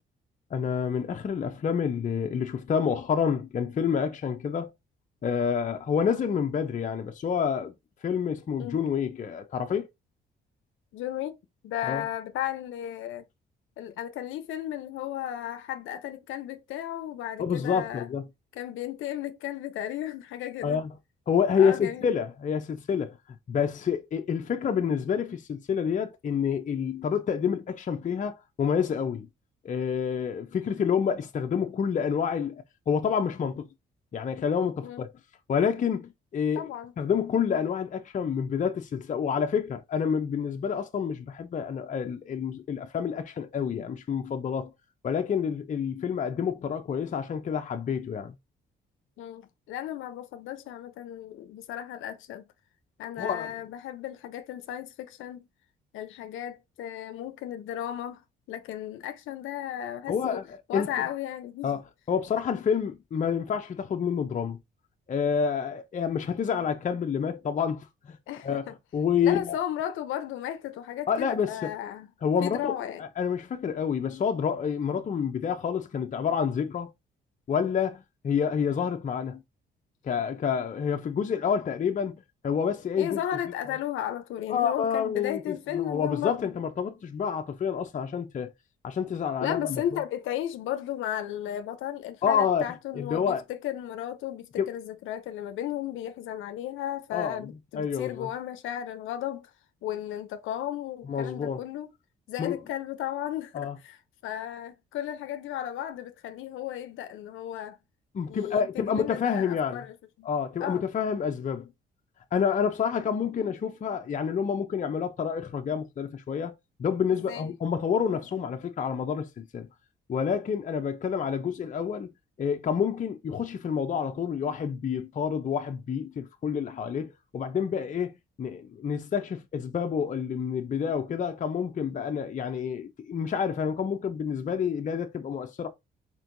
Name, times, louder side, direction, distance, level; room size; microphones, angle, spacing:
voice 1, 0.5-4.7 5.2-7.7 8.0-9.9 11.9-12.0 17.4-18.2 20.6-20.9 21.3-23.2 23.5-29.3 29.6-32.5 32.9-33.7 34.1-35.1 35.5-36.7 37.0-44.7 45.0-48.3 53.2-53.5 60.1-60.4 60.7-60.9 61.6-61.8 62.1-64.6 65.1-68.2 68.4-68.6 68.9-69.6 71.1-71.6 72.2-76.9 77.5-79.4 80.0-82.2 82.4-83.2 84.5-88.5 88.8-89.8 92.2-92.6 92.9-93.4 94.6-94.7 97.1-97.4 97.7-98.3 101.1-101.6 102.4-102.6 103.5-103.8 108.1-109.8 110.2-111.7 112.3-116.5 116.8-119.7 120.1-122.1 122.4-128.1 128.4-135.7, left 7 dB, 40° left, 0.6 m, -28 dB
voice 2, 10.9-11.4 11.6-13.3 13.8-18.1 18.5-20.8 21.6-22.1 34.8-35.0 36.5-36.9 49.2-52.5 53.0-55.5 55.9-58.2 58.5-60.4 60.7-61.8 68.3-68.7 69.2-72.1 72.4-73.0 83.0-86.5 89.4-99.5 99.8-101.9 102.3-107.8 108.3-110.3 110.6-110.8 113.3-113.5 117.1-117.5, left 11 dB, 80° left, 0.6 m, -35 dB
4.4 x 4.4 x 2.6 m
cardioid pair, 90°, 20 cm